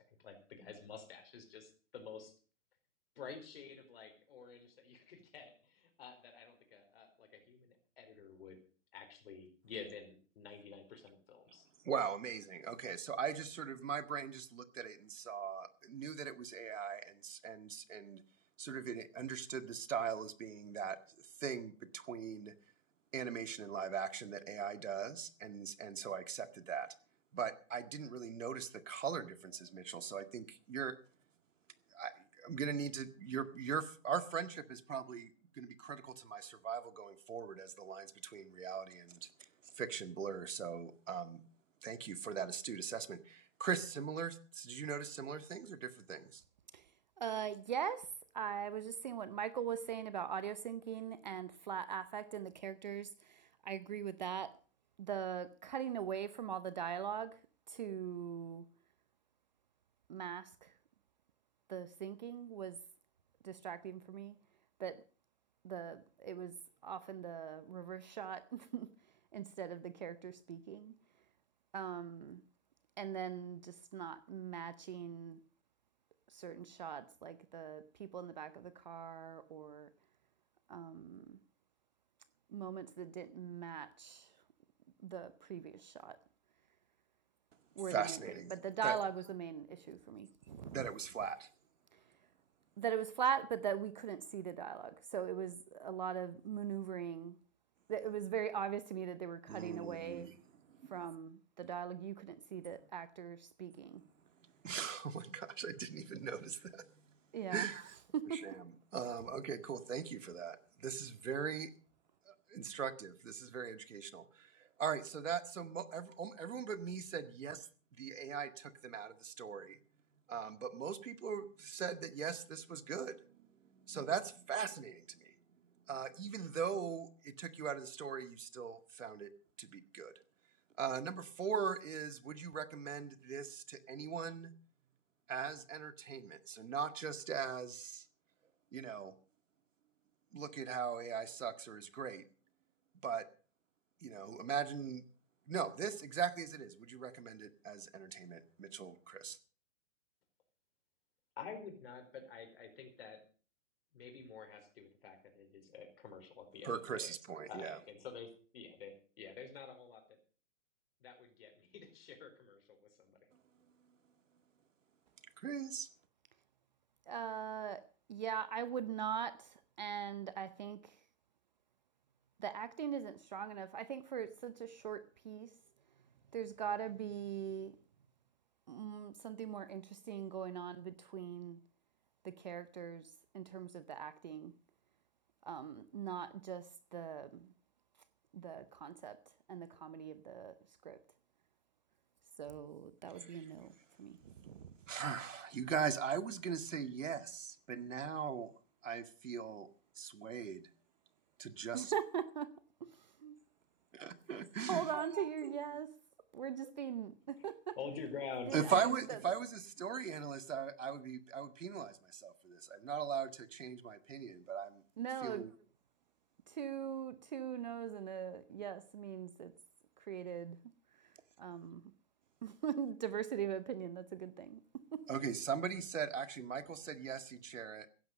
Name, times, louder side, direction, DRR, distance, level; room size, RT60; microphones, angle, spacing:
voice 1, 0.0-2.3 3.2-8.6 8.9-11.7 151.4-153.2 153.9-157.1 157.4-160.2 161.0-163.3 207.4-207.5 207.8-208.8, left 6 dB, 50° left, 7 dB, 4.8 m, -50 dB
voice 2, 11.8-18.2 18.6-21.0 21.2-22.5 23.1-26.9 27.3-31.0 31.9-39.3 39.8-41.4 41.8-46.4 87.9-88.5 88.8-89.0 90.7-91.5 99.5-100.3 100.7-100.9 104.6-107.0 107.5-108.0 108.3-111.7 112.3-119.8 120.3-125.3 125.9-129.3 129.6-130.1 130.8-134.5 135.3-138.1 138.7-139.1 140.3-142.2 143.0-143.2 144.0-145.0 145.5-149.4 156.6-157.8 165.4-165.9 193.1-193.4 194.9-198.5 198.8-199.7 200.0-200.7 201.4-201.9 203.9-205.6 208.5-214.8 215.2-215.5 225.1-227.9, right 7 dB, 75° right, 11 dB, 2.0 m, -40 dB
voice 3, 47.2-54.5 55.0-57.4 57.7-58.6 60.1-60.8 61.7-62.8 63.4-64.4 64.8-65.0 65.6-66.5 66.8-68.9 69.3-70.9 71.7-72.4 73.0-75.4 76.3-79.9 80.7-81.4 82.5-84.4 85.0-86.2 87.8-88.2 88.5-90.9 91.9-92.0 92.8-97.4 97.9-100.3 100.9-104.0 107.3-107.7 108.1-108.6 167.1-167.8 168.1-171.0 172.4-175.5 176.3-177.8 178.7-181.6 182.2-184.5 185.4-187.5 188.3-189.2 189.5-190.6 190.8-191.0 192.4-194.7 201.7-202.5 202.8-203.4 204.7-205.9 206.3-207.8 208.5-209.2 215.0-215.5 216.5-219.5 220.0-220.6 220.9-221.8 222.4-224.6 224.9-225.0, right 9 dB, 35° right, 15 dB, 0.7 m, -41 dB
16.5 x 12.5 x 5.3 m, 0.40 s
hypercardioid pair, 170°, 38 cm